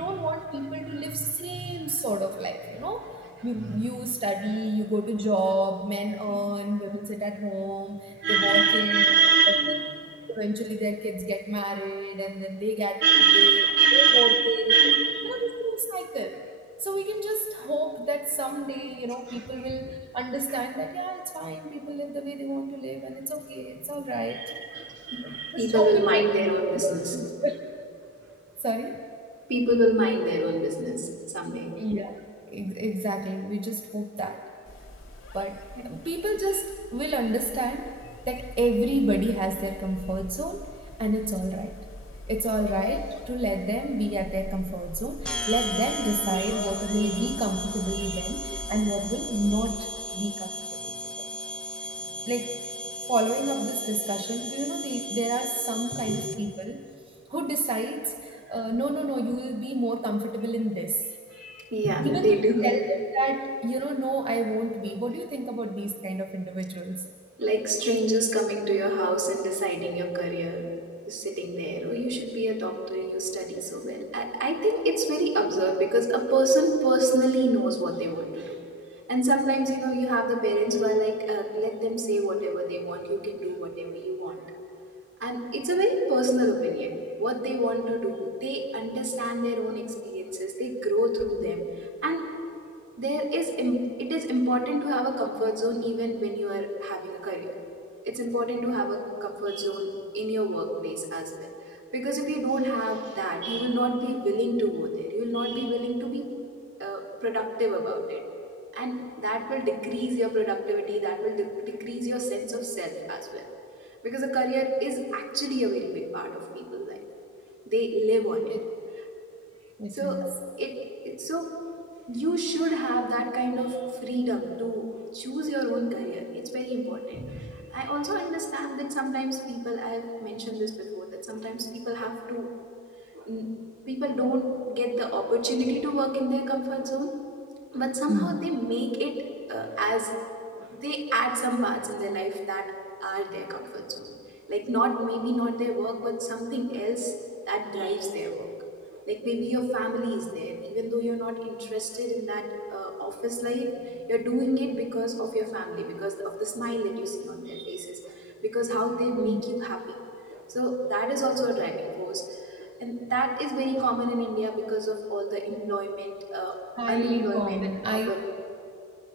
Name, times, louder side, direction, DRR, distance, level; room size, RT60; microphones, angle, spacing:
voice 1, 0.0-9.1 9.5-9.8 10.3-13.0 13.3-13.6 13.9-14.8 15.2-16.4 16.8-24.4 25.2-26.2 26.8-27.8 28.6-29.0 31.8-32.2 32.5-34.5 35.3-38.0 38.3-40.7 41.0-41.9 42.3-51.3 51.8-51.9 52.3-52.6 53.1-56.8 57.3-61.1 62.0-62.3 62.6-67.1 118.5-118.6 119.8-120.4 138.1-138.4 159.1-159.4 166.8-168.2, right 1 dB, 25° right, 6 dB, 0.9 m, -29 dB
voice 2, 8.2-9.8 13.0-15.3 19.3-19.4 24.3-27.2 29.5-31.1 31.3-31.8 46.3-46.5 46.9-47.1 47.9-48.2 55.9-56.2 61.3-62.7 67.4-70.7 71.1-78.6 79.1-84.4 85.2-92.3 93.0-97.5 98.0-106.3 106.8-108.2 108.7-113.5 114.0-117.0 117.7-118.5 119.0-119.1 119.9-120.3 120.6-120.8 121.0-121.7 122.1-132.5 133.1-133.6 133.9-137.2 137.7-140.1 140.5-142.7 143.0-144.1 144.5-147.1 147.5-148.5 148.9-160.0 160.3-162.3 162.5-166.6 166.9-168.2, right 2 dB, 60° right, 2 dB, 3.6 m, -27 dB
sound 1, 34.7-49.8, left 2 dB, 75° left, 1.8 m, -40 dB
sound 2, 45.2-56.6, left 1 dB, 5° left, 0.7 m, -35 dB
28.0 x 24.5 x 7.6 m, 2.6 s
head